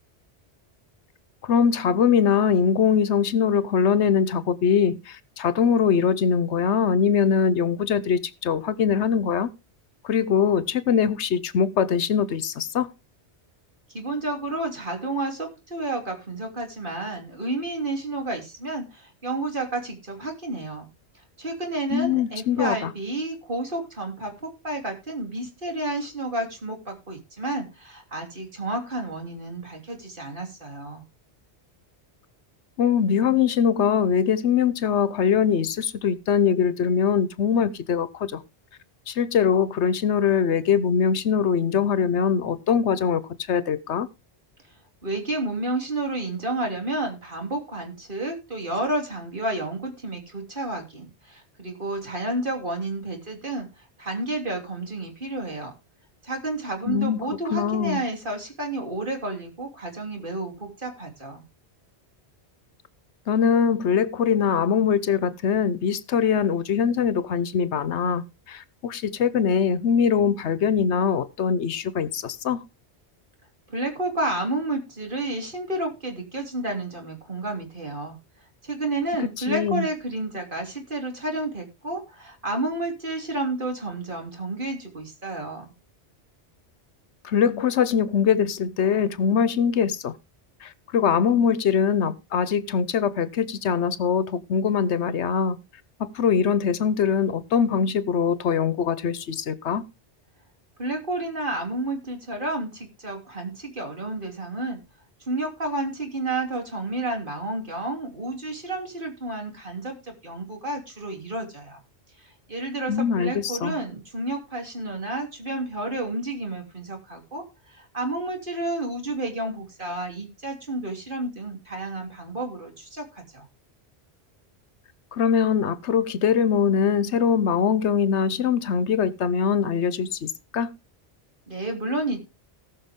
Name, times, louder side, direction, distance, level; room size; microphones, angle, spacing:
voice 1, 1.4-9.5 10.0-12.9 21.9-22.9 32.8-38.4 39.1-43.2 43.5-44.1 56.9-57.2 57.5-58.0 63.3-72.6 79.5-79.9 87.2-90.1 90.6-95.6 96.0-99.9 112.9-113.8 125.1-130.7, left 7 dB, 85° left, 1.1 m, -22 dB
voice 2, 13.9-20.9 21.4-31.0 45.0-53.7 54.0-55.7 56.2-61.4 73.7-78.2 78.6-85.7 100.8-104.8 105.3-111.8 112.2-123.5 131.5-132.2, right 2 dB, 50° right, 3.3 m, -31 dB
18.5 x 6.2 x 3.6 m
omnidirectional pair, 1.1 m